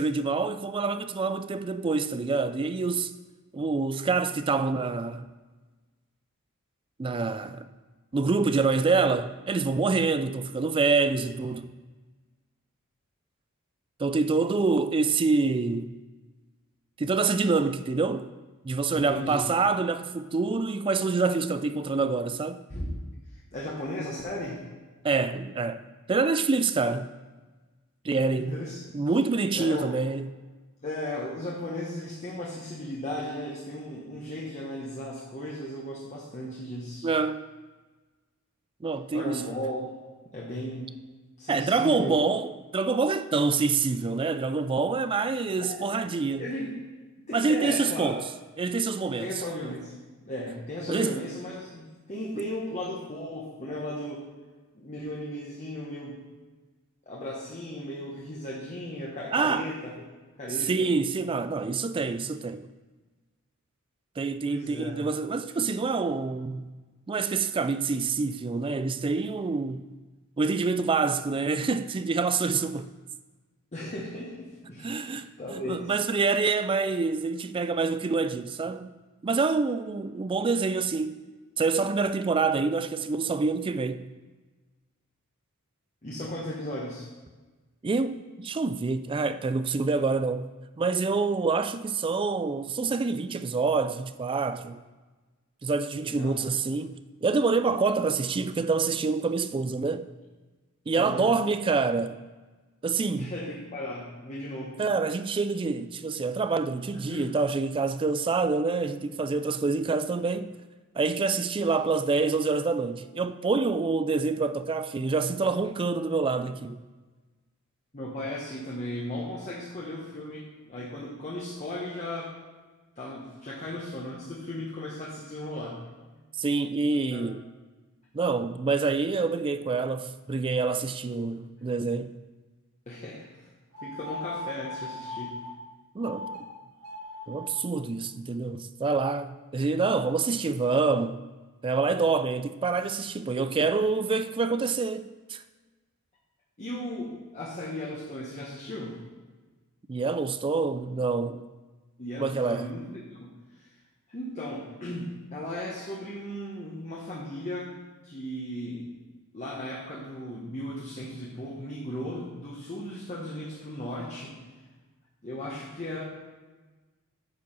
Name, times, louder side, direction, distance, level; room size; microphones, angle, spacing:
voice 1, 0.0-3.2 3.5-5.3 7.0-7.7 8.1-11.7 14.0-16.0 17.0-18.3 18.6-22.6 25.0-27.1 28.0-28.5 28.9-30.3 37.0-37.4 38.8-39.4 41.5-46.4 47.3-48.3 48.6-49.3 49.6-49.7 50.9-51.2 52.3-52.4 59.3-59.6 60.6-62.7 64.2-66.7 67.1-69.8 70.4-72.9 74.8-78.9 79.2-81.2 81.6-84.0 87.8-90.5 90.8-94.8 95.6-96.9 97.2-100.1 100.9-102.2 102.8-103.3 104.8-110.6 111.0-116.8 126.4-127.4 128.1-132.1 135.9-136.5 137.3-141.2 141.6-145.4 149.9-151.4 152.2-152.7, right 4 dB, 25° right, 0.3 m, -26 dB
voice 2, 19.0-19.4 22.7-22.9 23.3-24.6 28.4-29.2 29.5-29.9 30.8-37.0 39.1-39.9 40.3-40.9 41.4-42.2 45.6-45.9 46.4-46.8 47.3-48.2 49.2-49.9 50.3-54.2 54.7-56.2 57.1-59.9 60.4-60.9 64.5-65.0 73.7-76.0 86.0-87.1 96.0-96.3 101.0-101.3 103.1-104.8 106.9-107.3 117.9-122.3 123.0-125.8 127.1-127.3 132.9-133.5 133.8-135.3 146.6-149.0 152.0-153.7 154.1-157.8 158.0-158.9 159.3-164.4 165.2-166.0, left 1 dB, 35° left, 1.2 m, -36 dB
sound 1, 133.7-135.5 136.0-136.4 136.7-137.6, left 2 dB, 90° right, 2.7 m, -38 dB
9.3 x 4.8 x 5.5 m
head